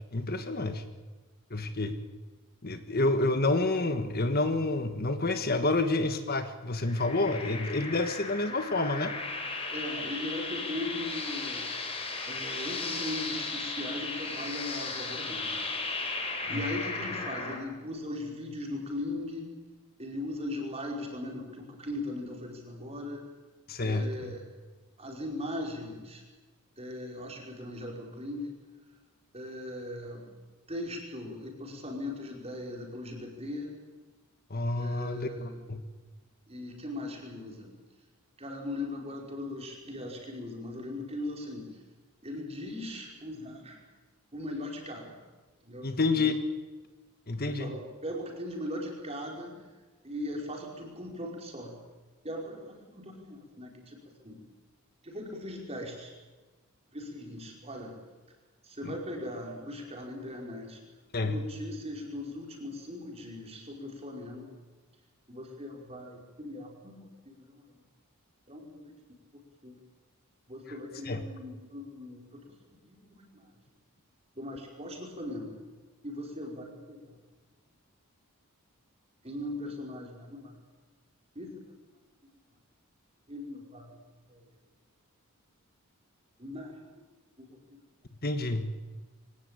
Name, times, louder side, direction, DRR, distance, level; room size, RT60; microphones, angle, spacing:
voice 1, 0.1-0.8 1.5-1.9 2.6-9.1 16.5-16.6 23.7-24.3 34.5-35.8 45.8-46.4 47.3-47.7 58.8-58.9 61.1-61.4 71.0-71.2 88.2-88.7, left 2 dB, 45° left, 9 dB, 1.5 m, -29 dB
sound 1, 6.8-17.6, left 3 dB, 25° left, 3.9 m, -36 dB
voice 2, 9.7-11.7 12.3-15.6 16.5-19.5 20.0-23.2 23.8-24.4 25.0-26.2 26.8-28.5 29.3-30.3 30.7-33.7 34.7-35.6 36.5-37.7 38.4-41.7 42.2-43.8 44.3-45.1 45.6-45.9 47.4-49.6 50.0-51.7 52.2-54.0 54.2-54.4 55.0-56.1 56.9-57.9 58.6-60.8 61.2-64.5 65.3-67.6 68.5-68.9 69.6-69.8 70.5-72.4 72.9-73.4 74.4-75.5 76.0-77.1 79.2-80.6 81.3-81.5 83.3-83.9 84.3-84.4 86.4-87.0 87.4-87.6, left 1 dB, 30° right, 1 dB, 5.1 m, -39 dB
24.5 x 17.5 x 9.1 m, 1.3 s
head